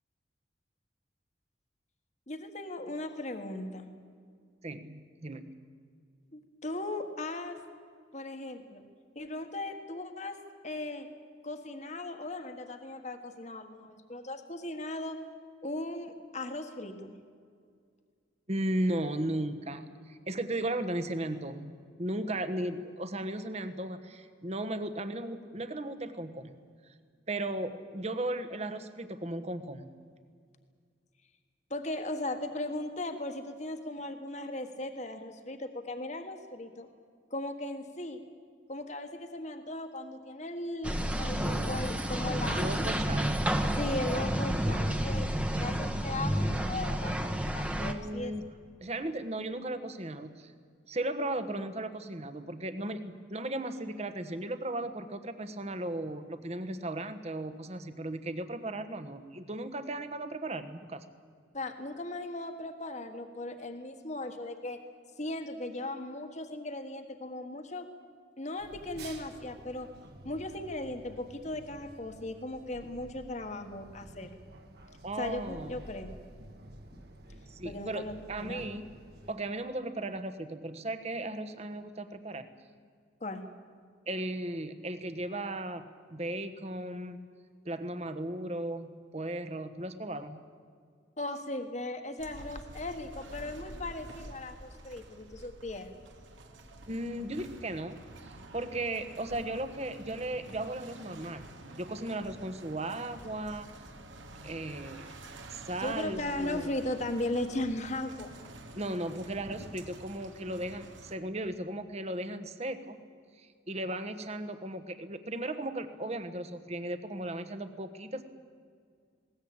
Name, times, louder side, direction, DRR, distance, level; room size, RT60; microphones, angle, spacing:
voice 1, 2.3-3.9 6.3-7.6 8.1-8.8 9.1-10.4 10.6-11.1 11.4-15.2 15.6-17.1 31.7-36.9 37.3-38.2 38.7-42.7 43.7-48.3 61.5-64.8 65.2-67.9 68.4-69.9 70.2-74.4 75.2-76.2 76.9-77.0 77.6-78.1 78.4-78.6 83.2-83.5 91.2-95.9 105.8-108.3, left 2 dB, 40° left, 7 dB, 1.5 m, -37 dB
voice 2, 4.6-5.5 18.5-21.7 22.0-26.6 27.3-29.9 42.6-43.4 47.8-48.5 48.8-50.5 50.9-61.0 75.0-75.7 77.5-78.9 79.3-82.5 84.1-87.2 87.6-90.4 96.9-101.5 101.8-103.7 104.4-105.1 105.5-106.7 108.7-113.0 113.4-118.3, right 1 dB, 35° right, 10 dB, 1.2 m, -36 dB
sound 1, 40.8-47.9, equal, 5° right, 1.1 m, -30 dB
sound 2, 68.6-79.4, right 1 dB, 55° right, 2.1 m, -51 dB
sound 3, 92.2-111.1, right 2 dB, 80° right, 2.4 m, -49 dB
20.5 x 18.5 x 8.8 m, 2.1 s
head